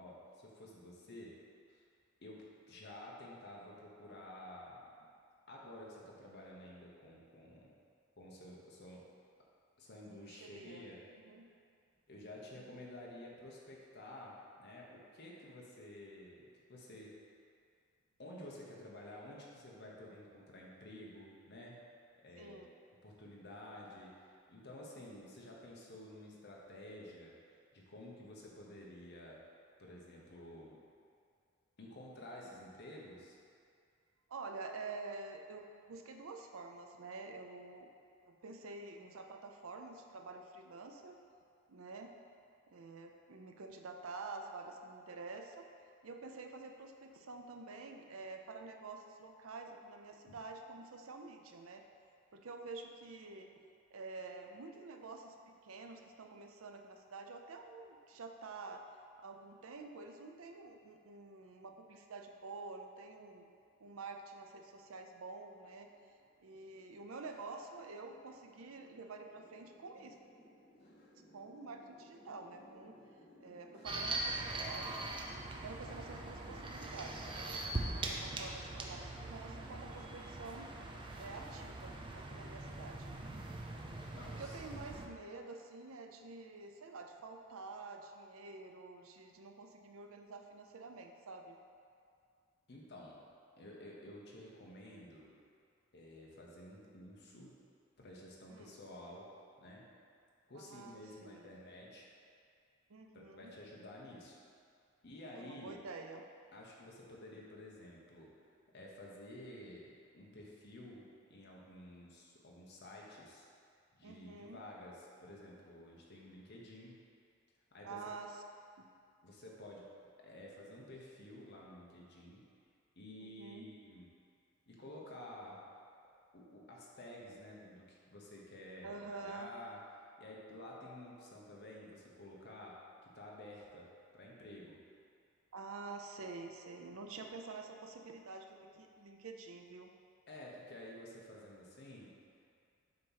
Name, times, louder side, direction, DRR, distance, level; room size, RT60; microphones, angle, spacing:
voice 1, 0.0-1.4 1.7-1.8 2.2-5.1 5.5-7.7 8.2-9.0 9.8-11.1 12.1-17.1 18.2-21.7 22.2-22.6 23.0-29.4 29.8-30.8 31.8-33.4 50.3-50.4 84.1-84.6 92.7-93.2 93.6-95.3 95.9-97.5 98.0-99.3 99.6-99.8 100.5-102.1 103.1-104.4 105.0-105.8 106.5-108.3 108.7-113.5 113.9-116.9 117.7-118.0 119.2-119.9 120.2-122.4 123.0-124.1 124.7-125.6 126.3-129.8 130.2-132.8 133.1-134.8 140.3-142.1, left 1 dB, 50° left, -3 dB, 1.1 m, -52 dB
voice 2, 10.2-10.9 11.2-11.5 12.7-12.9 22.4-22.7 32.6-32.7 34.3-37.9 38.2-41.2 41.7-42.2 42.7-45.6 46.0-51.8 52.3-53.5 53.9-58.8 59.2-63.5 63.8-65.9 66.4-70.2 71.1-72.9 73.4-75.1 75.5-80.7 81.2-83.2 84.3-91.6 98.5-98.8 100.5-101.5 102.9-103.5 105.3-106.2 114.0-114.7 117.8-118.4 118.8-118.9 123.2-123.7 128.8-129.6 135.5-139.9, right 3 dB, 80° right, 4 dB, 0.6 m, -49 dB
sound 1, 63.7-80.0, left 1 dB, 30° left, 1.4 m, -62 dB
sound 2, 73.8-85.1, right 2 dB, 25° right, 0.5 m, -42 dB
7.6 x 3.1 x 5.6 m, 2.3 s
head